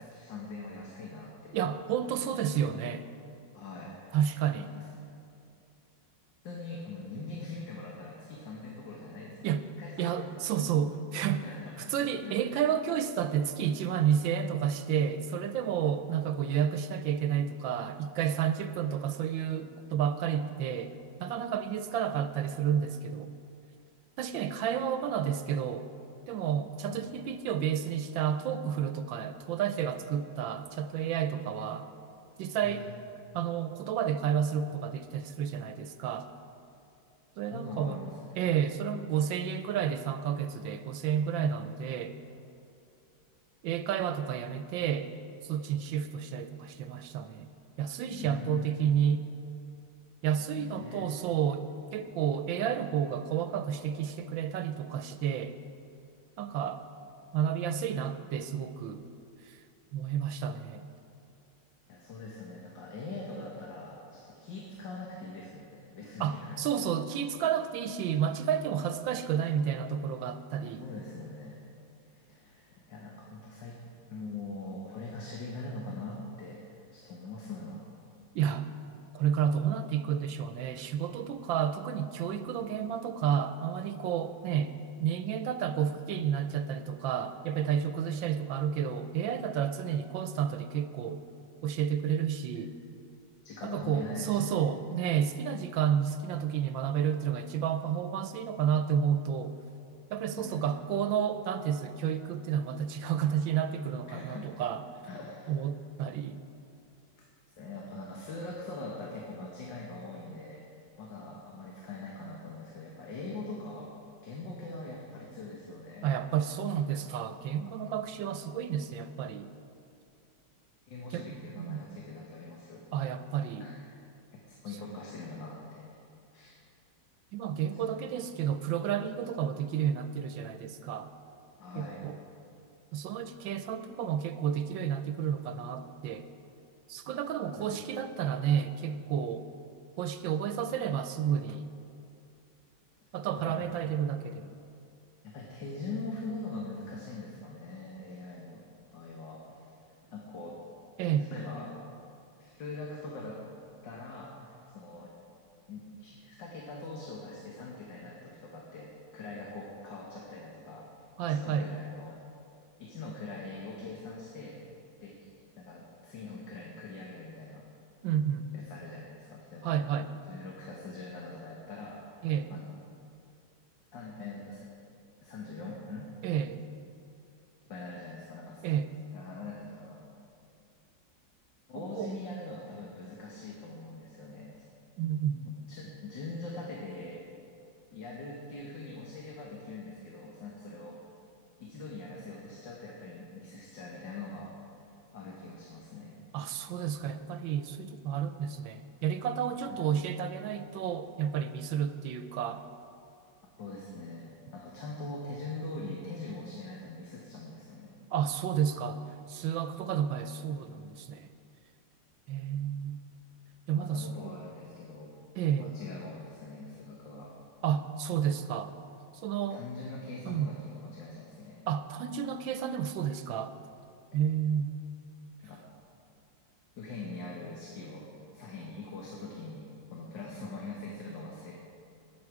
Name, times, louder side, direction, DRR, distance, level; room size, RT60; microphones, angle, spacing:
voice 1, 0.0-1.6 2.0-2.3 3.5-4.4 4.7-4.9 6.4-9.5 9.8-10.4 11.4-11.9 12.2-12.3 26.9-27.1 32.6-32.9 37.5-38.4 48.1-48.7 50.4-51.1 61.9-66.6 70.8-71.6 72.0-73.8 74.1-77.9 92.7-92.8 93.4-94.7 100.3-100.8 104.1-104.5 105.0-105.5 107.6-110.6 111.0-113.9 114.2-116.2 117.7-117.8 120.9-122.9 123.6-124.0 124.3-125.9 126.3-126.6 127.8-128.0 131.6-132.1 137.6-137.7 143.3-143.6 145.2-148.7 148.9-149.6 150.1-150.6 151.2-151.8 152.4-153.4 153.8-155.1 155.7-160.9 161.3-162.2 162.8-164.6 165.0-165.2 165.6-167.7 168.5-169.8 170.3-172.7 173.9-174.7 175.2-176.1 177.7-178.6 179.1-180.0 181.7-184.6 185.5-187.2 187.9-191.0 191.6-194.5 195.1-196.2 199.7-199.8 203.6-208.0 213.8-215.2 215.6-217.4 219.5-221.6 225.4-225.6 226.8-231.5, left 2 dB, 75° left, -2 dB, 2.0 m, -42 dB
voice 2, 1.5-3.1 4.1-4.7 9.4-9.6 10.0-11.4 11.9-23.3 24.2-25.9 26.3-31.9 32.4-32.9 33.3-36.3 37.4-38.0 38.4-42.2 43.6-45.1 45.4-47.5 47.8-49.2 50.2-55.6 56.4-56.8 57.3-59.1 59.5-59.6 59.9-60.9 66.2-70.9 78.3-78.7 79.1-91.2 91.6-92.7 93.6-99.6 100.1-104.8 105.5-106.4 116.0-119.5 121.1-121.3 121.6-121.8 122.9-123.7 127.3-131.1 131.8-132.2 132.9-136.3 136.9-139.5 140.0-141.7 143.1-144.5 151.0-151.3 161.2-161.7 168.0-168.5 169.6-170.1 172.2-172.5 176.2-176.6 178.6-178.9 181.8-182.2 185.0-185.5 196.3-202.6 208.1-209.0 209.3-211.3 212.3-213.0 213.7-214.4 215.3-215.7 217.6-218.7 219.2-219.6 220.2-220.5 221.7-223.5 224.1-224.7, right 8 dB, 85° right, 10 dB, 1.4 m, -31 dB
20.0 x 8.4 x 4.8 m, 2.6 s
omnidirectional pair, 2.0 m